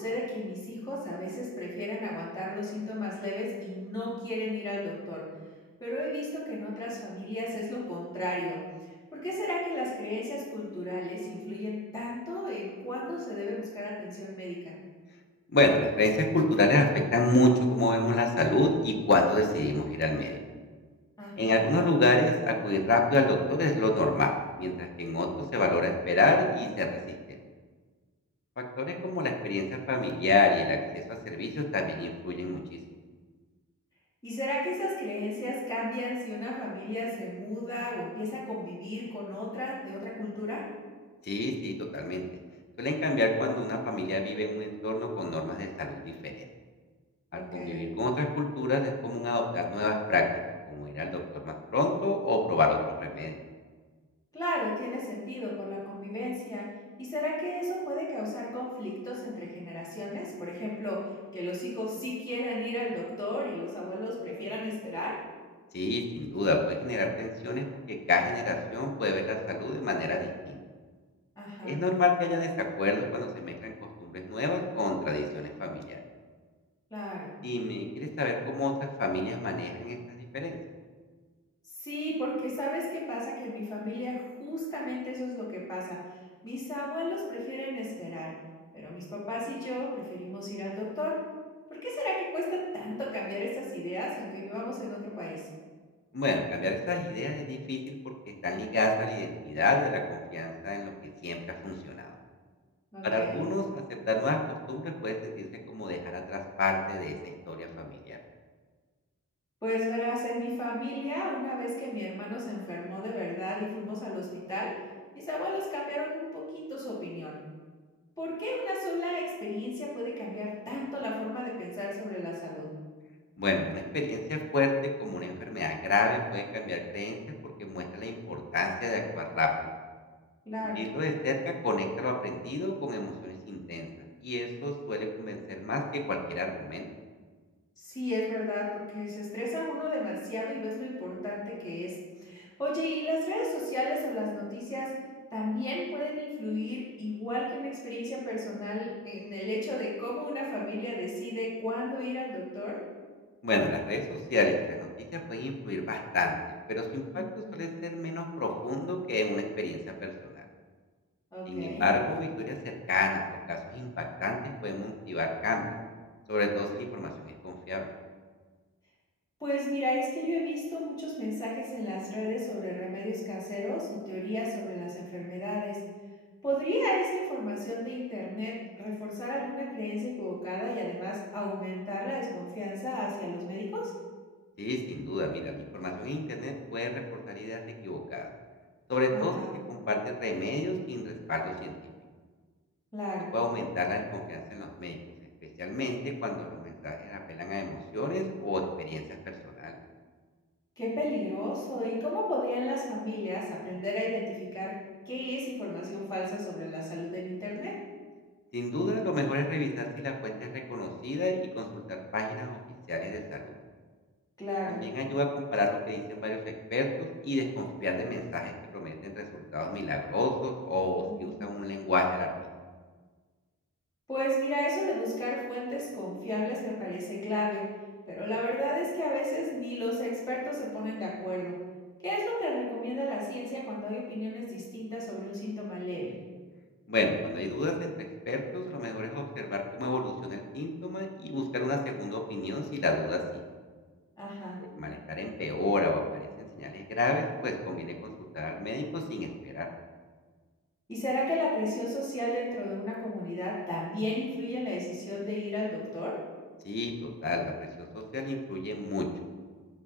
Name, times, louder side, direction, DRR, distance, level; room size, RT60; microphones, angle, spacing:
voice 1, 0.0-5.2 5.8-8.6 9.1-14.7 21.2-21.6 34.2-40.6 47.3-47.8 54.3-56.7 57.0-61.0 61.3-65.1 71.4-71.8 76.9-77.3 81.8-86.0 86.4-88.3 88.7-91.2 91.7-95.4 102.9-103.4 109.6-114.7 115.1-117.4 118.2-122.7 130.5-130.8 137.8-141.9 142.2-144.9 145.3-152.8 157.1-157.6 161.3-161.8 169.4-175.8 176.4-183.9 189.1-189.5 192.9-193.3 200.8-204.7 205.1-207.7 214.4-214.8 221.0-221.4 224.1-227.6 228.1-231.5 232.0-236.1 244.2-244.6 250.9-256.1, left 1 dB, 15° left, -6 dB, 2.0 m, -34 dB
voice 2, 15.5-20.4 21.4-27.0 27.3-27.4 28.6-32.8 41.2-42.2 42.8-46.4 47.3-50.3 50.7-53.4 65.7-70.6 71.6-73.7 74.0-76.0 77.4-80.6 96.1-98.1 98.4-100.9 101.2-102.1 103.0-108.2 123.4-127.2 127.4-129.7 130.8-133.9 134.2-136.9 153.4-156.4 156.7-160.4 161.5-165.7 166.3-167.9 184.6-188.3 188.9-189.4 189.7-191.7 193.3-195.0 195.6-199.7 208.5-212.6 212.9-213.5 214.6-222.5 236.9-243.4 244.6-249.7 256.6-259.1, left 2 dB, 45° left, 5 dB, 0.7 m, -30 dB
11.5 x 4.8 x 2.8 m, 1.4 s
head